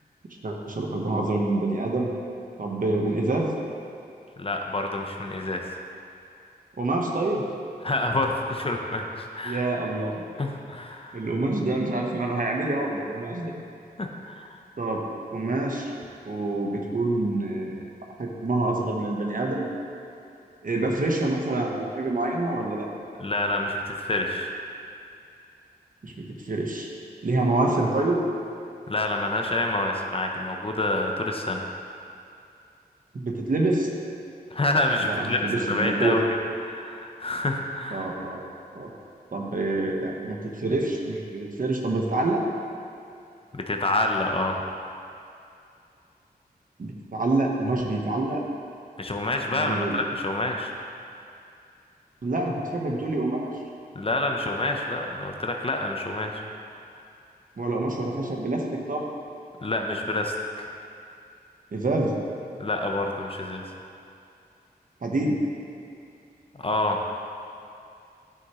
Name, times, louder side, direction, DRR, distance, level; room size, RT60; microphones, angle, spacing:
voice 1, 0.4-2.1 2.6-3.5 6.8-7.4 9.4-10.2 11.1-13.5 14.8-15.0 15.3-15.9 16.2-17.8 18.2-19.7 20.6-22.9 26.0-26.9 27.2-28.2 33.1-33.9 35.0-36.2 37.9-38.4 38.7-38.9 39.3-42.4 46.8-48.4 49.5-50.0 52.2-53.5 57.6-58.6 58.9-59.0 61.7-62.2 65.0-65.4, right 2 dB, 55° right, 0 dB, 1.1 m, -26 dB
voice 2, 4.4-5.7 7.8-9.7 10.4-11.3 14.0-14.6 23.2-24.5 28.9-31.6 34.5-36.2 36.6-38.1 43.5-44.6 49.0-50.7 53.9-56.4 59.6-60.7 62.6-63.7 66.6-67.0, left 2 dB, 35° left, 2 dB, 0.8 m, -27 dB
11.0 x 6.2 x 3.1 m, 2.6 s
wide cardioid pair, 65°, 17 cm